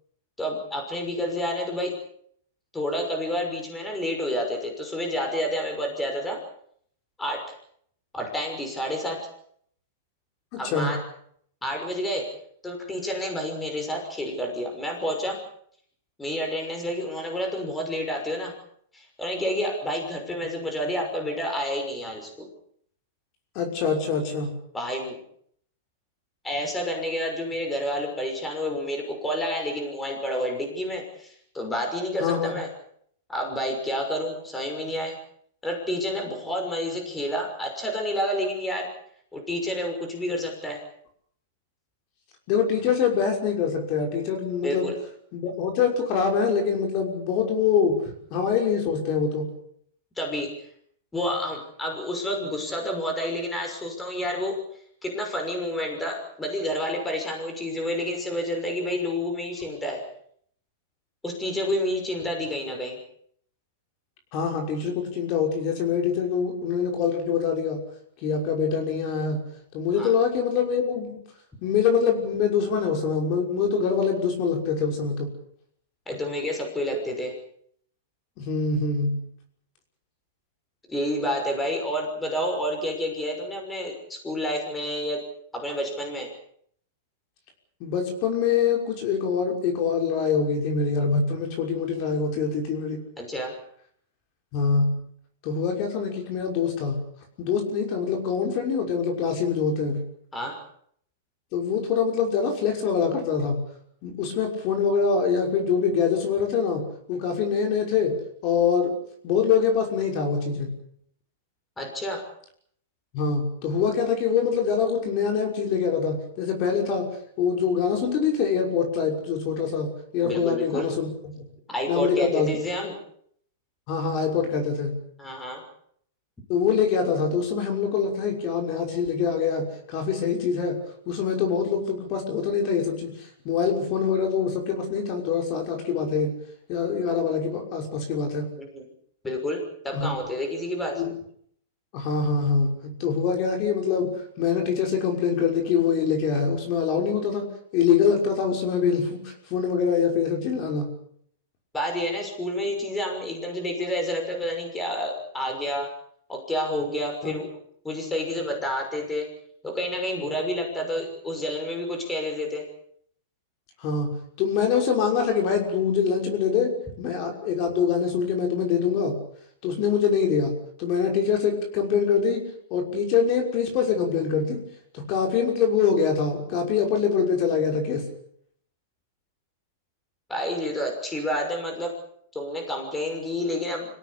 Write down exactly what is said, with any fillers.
तो अब अपने व्हीकल से आ रहे हैं तो भाई थोड़ा कभी कभार बीच में ना लेट हो जाते थे, तो सुबह जाते जाते हमें बच जाता था आठ और टाइम थी साढ़े सात। अब मान आठ बज गए तो टीचर ने भाई मेरे साथ खेल कर दिया। मैं पहुंचा, मेरी अटेंडेंस लगी, उन्होंने बोला तुम बहुत लेट आते हो ना, उन्होंने क्या किया भाई घर पे मैसेज पहुंचा दिया आपका बेटा आया ही नहीं आज स्कूल। अच्छा अच्छा अच्छा। भाई ऐसा करने के बाद जो मेरे घर वाले परेशान हुए, वो मेरे को कॉल लगाया लेकिन मोबाइल पड़ा हुआ डिग्गी में, तो बात ही नहीं कर हाँ सकता हाँ। मैं। अब भाई क्या करूं समझ में नहीं आए। मतलब टीचर ने बहुत मजे से खेला, अच्छा तो नहीं लगा लेकिन यार वो टीचर है, वो कुछ भी कर सकता है। देखो टीचर से बहस नहीं कर सकते यार, टीचर बिल्कुल मतलब होते तो खराब है लेकिन मतलब बहुत वो हमारे लिए सोचते हैं वो तो। तभी वो हम अब उस वक्त गुस्सा तो बहुत आई, लेकिन आज सोचता हूँ यार वो कितना फनी मोमेंट था। भले घर वाले परेशान हुए चीजें हुए, लेकिन इससे पता चलता है कि भाई लोगों को मेरी चिंता है, उस टीचर को भी मेरी चिंता थी कहीं ना कहीं। हाँ हाँ, टीचर को तो चिंता होती है। जैसे मेरे टीचर को उन्होंने कॉल करके बता दिया कि आपका बेटा नहीं आया है, तो मुझे तो लगा हाँ कि मतलब ये वो मेरे मतलब मेरे दुश्मन है उस समय। मु- मुझे तो घर वाले भी दुश्मन लगते थे उस समय तो। भाई तुम्हें क्या सबको ही लगते थे, हम्म हम्म। यही बात है भाई। और बताओ और क्या क्या किया है तुमने अपने स्कूल लाइफ में या अपने बचपन में। बचपन में कुछ एक और एक और लड़ाई हो गई थी मेरी यार। बचपन में छोटी मोटी लड़ाई होती रहती थी मेरी। अच्छा हाँ, तो हुआ क्या था ना कि एक मेरा दोस्त था, दोस्त नहीं था मतलब कॉमन फ्रेंड नहीं होते मतलब क्लास ही में जो होते हैं, हाँ तो वो थोड़ा मतलब ज़्यादा फ्लेक्स वगैरह करता था। उसमें फ़ोन वगैरह या फिर जो भी गैजेट्स वगैरह थे ना, वो काफ़ी नए नए थे और बहुत लोगों के पास नहीं था वो चीज़ें। अच्छा हाँ, तो हुआ क्या था कि वो मतलब ज़्यादा कुछ नया नया चीज़ लेके आता था। जैसे पहले था वो जो गाना सुनते नहीं थे एयरपोर्ट टाइप, जो छोटा सा ईयरफोन बिल्कुल लगा के बिल्कुल, गाना सुनते थे, आईपॉड मेमोरी कार्ड कहते थे डालते जिसे थे। हम। हाँ हाँ, आईपॉड कहते थे। हाँ हाँ तो वो लेके आता था, तो उस समय हम लोग को लगता है क्या नया चीज़ लेके आ गया, काफ़ी सही चीज़ है। उस समय तो बहुत लोग के पास तो होता नहीं था ये सब चीज़, मोबाइल फ़ोन वगैरह तो सबके पास नहीं था। थोड़ा सात आठ की बात है या ग्यारह बारह की बा- आसपास की बात है। हम्म, बिल्कुल तब हाँ कहाँ होते थे किसी के पास। तो हाँ हाँ हाँ, तो हुआ क्या कि मतलब मैंने टीचर से कंप्लेन कर दी कि वो ये लेके आया है। उसमें अलाउ नहीं होता था, इलीगल लगता था उस समय भी फ़ोन वगैरह या फिर ये सब चीज़ लाना। बात ये है ना, स्कूल में ये चीजें हम एकदम से देखते थे, ऐसा लगता है पता नहीं क्या आ गया और क्या हो गया। फिर हाँ वो जिस तरीके से बताते थे तो कहीं ना कहीं बुरा भी लगता था, उस जलन में भी कुछ कह देते थे। हाँ, तो मैंने उससे मांगा था कि भाई तू मुझे लंच में दे दे, मैं आ, एक आध दो गाने सुन के मैं तुम्हें दे दूंगा। तो उसने मुझे नहीं दिया, तो मैंने टीचर से कंप्लेन कर दी और टीचर ने प्रिंसिपल से कंप्लेन कर दी। तो काफ़ी मतलब वो हो गया था, काफ़ी अपर लेवल पे चला गया था केस। भाई ये तो अच्छी बात है, मतलब तुमने कंप्लेन की, लेकिन अब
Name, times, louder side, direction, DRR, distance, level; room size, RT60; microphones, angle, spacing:
voice 1, 0.4-1.9 2.7-6.4 7.2-7.4 8.1-9.2 10.6-11.0 11.6-12.3 12.6-15.4 16.2-18.5 18.9-22.5 24.7-25.2 26.4-32.7 33.3-35.2 35.6-38.9 39.3-40.8 44.6-44.9 50.2-50.5 51.1-54.6 55.0-60.0 61.2-63.0 70.0-70.1 76.1-77.3 80.9-85.2 85.5-86.3 93.2-93.5 100.3-100.6 111.8-112.2 120.2-120.9 121.7-122.9 125.2-125.6 138.6-138.8 139.2-141.0 151.7-155.9 156.3-157.5 157.8-159.3 159.6-162.6 180.3-181.9 182.3-183.9, equal, 10° left, 2 dB, 6.0 m, -29 dB
voice 2, 10.5-11.0 23.5-24.5 32.2-32.5 42.5-44.9 45.3-47.9 48.3-49.5 64.3-67.8 68.2-69.4 69.7-71.2 71.6-75.3 78.4-79.2 87.8-93.0 94.5-95.0 95.4-97.0 97.4-100.0 101.5-103.6 104.0-108.1 108.4-108.9 109.2-110.7 113.1-117.1 117.4-121.1 121.9-122.5 123.9-124.9 126.5-130.8 131.1-133.1 133.4-136.3 136.7-138.5 139.9-140.2 141.0-141.1 141.9-144.1 144.4-147.5 147.7-150.9 157.2-157.3 163.8-169.2 169.6-170.5 170.8-172.4 172.7-174.6 174.9-178.0, left 6 dB, 40° left, 3 dB, 5.9 m, -24 dB
26.0 x 17.0 x 8.6 m, 0.66 s
supercardioid pair, 155°, 0 cm